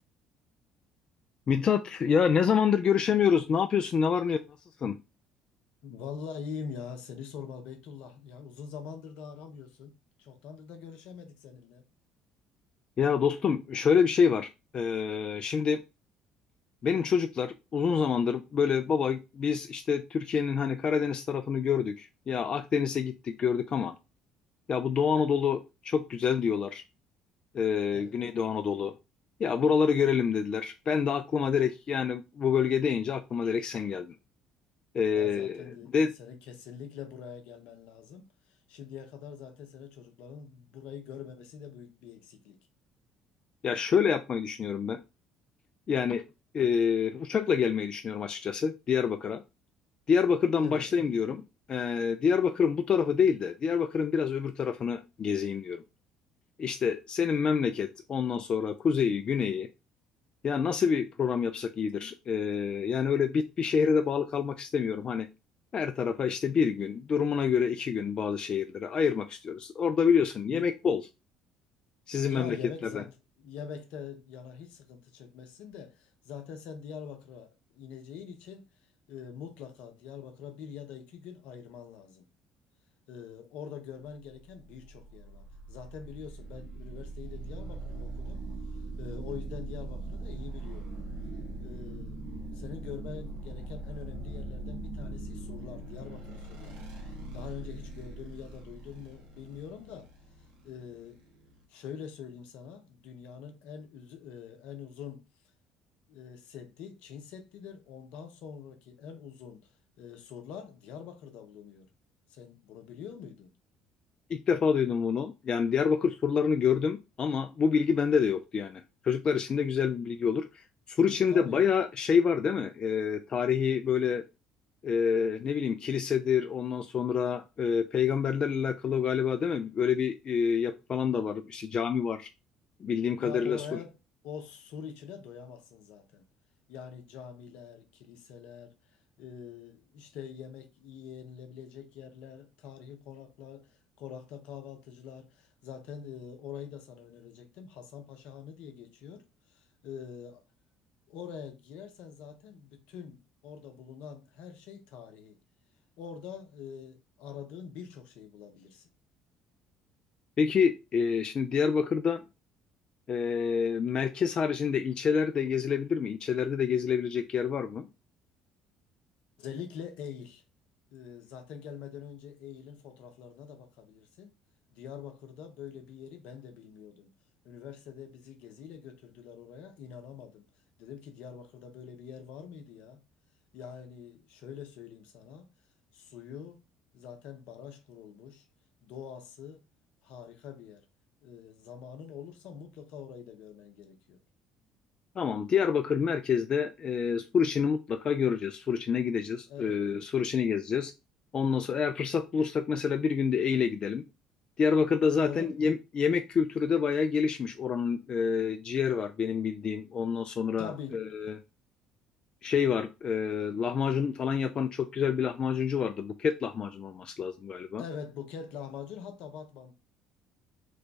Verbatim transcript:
Mithat, ya ne zamandır görüşemiyoruz? Ne yapıyorsun? Ne var ne yok? Nasılsın? Vallahi iyiyim ya. Seni sorma Beytullah. Ya uzun zamandır da aramıyorsun. Çoktandır da görüşemedik seninle. Ya dostum, şöyle bir şey var. Ee, şimdi benim çocuklar uzun zamandır böyle baba biz işte Türkiye'nin hani Karadeniz tarafını gördük. Ya Akdeniz'e gittik gördük ama ya bu Doğu Anadolu çok güzel diyorlar. Ee, Evet. Güneydoğu Anadolu. Ya buraları görelim dediler. Ben de aklıma direkt yani bu bölge deyince aklıma direkt sen geldin. Ee, Ya zaten de senin kesinlikle buraya gelmen lazım. Şimdiye kadar zaten senin çocukların burayı görmemesi de büyük bir eksiklik. Ya şöyle yapmayı düşünüyorum ben. Yani e, uçakla gelmeyi düşünüyorum açıkçası Diyarbakır'a. Diyarbakır'dan Evet. başlayayım diyorum. E, Diyarbakır'ın bu tarafı değil de Diyarbakır'ın biraz öbür tarafını gezeyim diyorum. İşte senin memleket, ondan sonra kuzeyi, güneyi. Ya nasıl bir program yapsak iyidir? E, yani öyle bir, bir şehre de bağlı kalmak istemiyorum. Hani her tarafa işte bir gün, durumuna göre iki gün bazı şehirlere ayırmak istiyoruz. Orada biliyorsun yemek bol. Sizin Ya yemek memleketlerde. zaten yemekte yana hiç sıkıntı çekmezsin de zaten sen Diyarbakır'a ineceğin için e, mutlaka Diyarbakır'a bir ya da iki gün ayırman lazım. Ee, orada görmen gereken birçok yer var. Zaten biliyorsun ben üniversiteyi de Diyarbakır'da okudum. Ee, o yüzden Diyarbakır'ı da iyi biliyorum. Ee, senin görmen gereken en önemli yerlerden bir tanesi surlar, Diyarbakır surları. Daha önce hiç gördün mü ya da duydun mu bilmiyorum da e, şöyle söyleyeyim sana, dünyanın en üz- e, en uzun e, seddi Çin Seddi'dir. Ondan sonraki en uzun e, surlar Diyarbakır'da bulunuyor. Sen bunu biliyor muydun? İlk defa duydum bunu. Yani Diyarbakır surlarını gördüm ama bu bilgi bende de yoktu yani. Çocuklar için de güzel bir bilgi olur. Sur içinde Tabii. bayağı şey var değil mi? Ee, tarihi böyle e, ne bileyim kilisedir. Ondan sonra e, peygamberlerle alakalı galiba değil mi? Böyle bir e, yapı falan da var. İşte cami var. Bildiğim Ya kadarıyla sur. oraya o sur içine doyamazsın zaten. Yani camiler, kiliseler, e, işte yemek yenilebilecek yerler, tarihi konaklar, konakta kahvaltıcılar. Zaten e, orayı da sana önerecektim. Hasan Paşa Hanı diye geçiyor. E, Oraya girersen zaten bütün orada bulunan her şey tarihi. Orada e, aradığın birçok şeyi bulabilirsin. Peki e, şimdi Diyarbakır'da e, merkez haricinde ilçeler de gezilebilir mi? İlçelerde de gezilebilecek yer var mı? Özellikle Eğil. Ee, Zaten gelmeden önce Eğil'in fotoğraflarına da bakabilirsin. Diyarbakır'da böyle bir yeri ben de bilmiyordum. Üniversitede bizi geziyle götürdüler oraya. İnanamadım. Dedim ki Diyarbakır'da böyle bir yer var mıydı ya? Yani şöyle söyleyeyim sana. Suyu zaten baraj kurulmuş. Doğası harika bir yer. Ee, zamanın olursa mutlaka orayı da görmen gerekiyor. Tamam. Diyarbakır merkezde e, Suriçi'ni mutlaka göreceğiz. Suriçi'ne gideceğiz. Evet. E, Suriçi'ni gezeceğiz. Ondan sonra eğer fırsat bulursak mesela bir günde Eylül'e gidelim. Diyarbakır'da zaten Evet. yem- yemek kültürü de bayağı gelişmiş. Oranın e, ciğer var benim bildiğim. Ondan sonra e, Tabii. şey var. E, lahmacun falan yapan çok güzel bir lahmacuncu vardı. Buket lahmacun olması lazım galiba. Evet, Buket lahmacun, hatta Batman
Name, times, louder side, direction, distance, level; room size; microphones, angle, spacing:
voice 1, 1.5-4.4 4.8-5.0 13.0-15.8 16.8-23.9 24.7-26.8 27.5-28.9 29.4-34.1 34.9-36.1 43.6-45.0 45.9-46.2 46.5-49.4 50.1-51.4 51.7-55.8 56.6-59.7 60.4-65.3 65.7-71.0 72.1-72.6 72.9-73.0 114.3-124.2 124.8-132.3 132.8-133.6 160.4-162.2 163.1-167.9 195.2-200.9 201.3-204.0 204.6-211.4 212.4-217.8, left 7 dB, 45° left, 0.3 m, -27 dB
voice 2, 5.8-11.9 27.9-28.2 35.2-42.6 50.6-50.9 70.5-70.8 72.2-78.7 79.1-82.3 83.1-88.4 89.0-91.0 91.6-92.2 92.5-100.1 100.6-101.2 101.7-105.2 106.1-109.7 110.0-111.9 112.3-113.5 121.1-121.6 133.2-133.9 134.2-136.3 136.7-138.7 139.2-150.4 151.1-155.4 156.0-158.9 169.4-170.4 170.9-174.3 174.7-177.1 177.4-180.5 180.8-183.0 183.5-185.5 185.9-186.6 186.9-188.5 188.8-189.6 190.0-190.8 191.2-194.2 199.5-199.8 205.2-205.7 210.6-211.0 217.8-219.7, left 7 dB, 75° left, 0.7 m, -44 dB
sound 1, 84.2-101.6, right 2 dB, 75° right, 0.8 m, -41 dB
3.1 x 2.2 x 3.9 m
hypercardioid pair, 65°, 2 cm